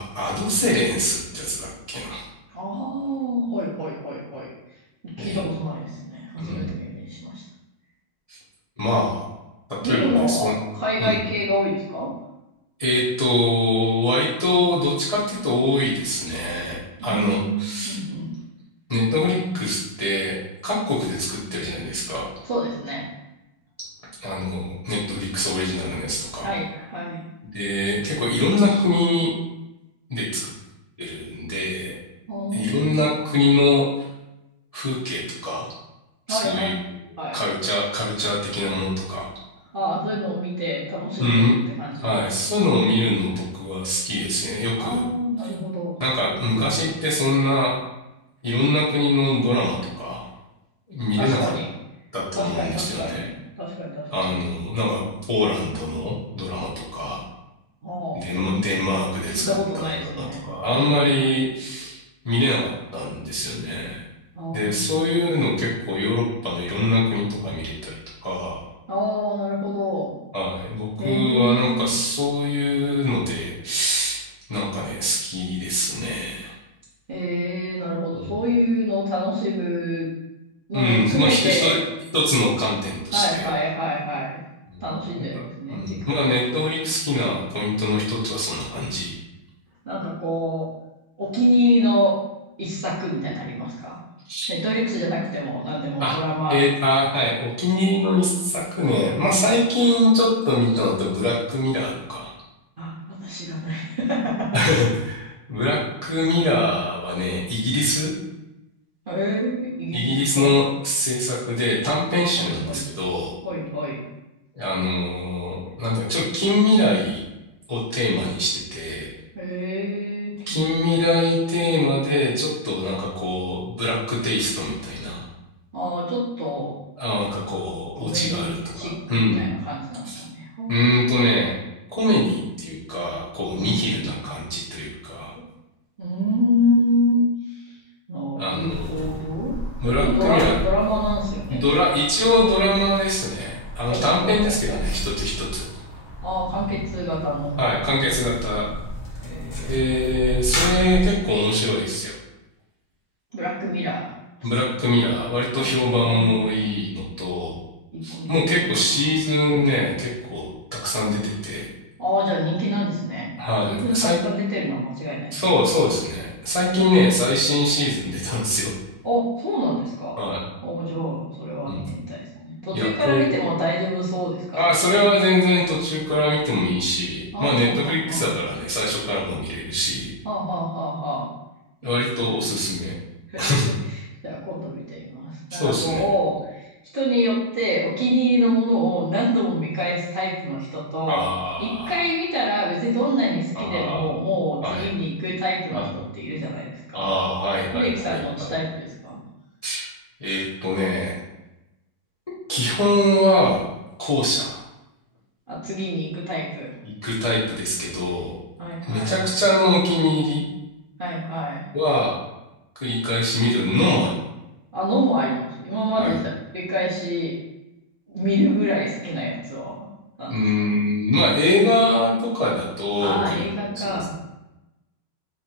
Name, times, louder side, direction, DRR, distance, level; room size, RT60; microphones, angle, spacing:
voice 1, 0.0-2.2 5.2-5.4 6.4-6.7 8.3-8.4 8.8-9.3 9.9-10.5 11.0-11.1 12.8-18.0 18.9-22.3 24.2-26.5 27.5-29.3 30.1-30.5 31.0-32.0 32.5-34.1 34.7-35.7 36.3-36.8 37.3-39.3 41.2-41.5 42.0-45.0 46.0-47.7 48.4-50.2 50.9-51.5 52.1-53.3 54.1-57.2 58.1-59.5 59.7-64.0 64.5-68.6 70.3-74.2 74.5-76.5 78.1-78.3 80.7-81.8 82.1-83.5 84.7-84.8 85.3-85.4 85.7-89.2 94.2-94.5 96.0-96.2 96.5-102.3 104.5-108.1 109.9-113.4 114.5-117.2 117.7-119.1 120.5-125.3 127.0-129.4 130.0-130.2 130.7-131.5 132.0-135.3 138.4-139.1 139.8-140.5 141.5-145.6 147.6-148.7 149.6-152.2 154.4-157.6 158.0-161.7 163.4-164.2 165.3-168.7 170.2-170.4 171.7-171.9 172.7-173.3 174.6-180.1 181.8-182.9 183.4-183.7 185.5-186.0 191.1-192.0 193.5-194.1 194.6-194.9 195.7-195.9 196.9-198.5 199.6-199.8 200.2-201.1 202.5-203.6 204.0-204.6 206.8-208.4 208.9-210.4 211.7-212.2 212.8-214.1 216.0-216.2 220.3-224.1, left 1 dB, 75° left, -8 dB, 0.3 m, -23 dB
voice 2, 2.5-4.5 5.0-7.4 9.8-12.1 17.0-18.3 22.4-23.1 26.4-27.2 32.3-33.1 36.3-36.7 37.2-37.4 39.7-42.2 44.7-45.9 46.2-47.0 51.1-51.7 52.3-54.4 57.8-59.0 59.2-61.2 64.3-65.3 68.9-70.1 71.0-71.9 77.1-80.1 80.7-81.8 83.1-84.4 84.8-86.3 89.8-90.7 91.2-92.1 92.6-94.0 94.5-96.6 102.8-104.8 109.1-110.6 112.4-112.8 113.4-114.0 119.3-120.8 125.7-126.8 127.9-131.0 133.5-134.1 136.0-137.7 138.1-139.6 139.8-141.6 143.9-144.8 146.2-147.6 148.5-148.7 149.2-149.8 153.3-154.1 154.4-154.7 155.5-156.4 157.9-159.1 162.0-163.3 163.7-165.4 169.0-170.2 170.6-175.0 177.3-178.3 180.2-181.3 181.8-182.5 183.3-191.3 191.6-195.9 196.2-197.2 197.7-199.2 205.5-206.7 208.6-209.2 211.0-211.7 214.7-216.3 216.5-217.3 218.1-219.9 220.2-220.4 220.7-220.8 223.0-224.1, equal, 50° right, -8 dB, 0.6 m, -26 dB
sound 1, 138.7-151.1, equal, 35° left, 0.8 m, -30 dB
3.3 x 3.1 x 4.2 m, 0.95 s
omnidirectional pair, 2.2 m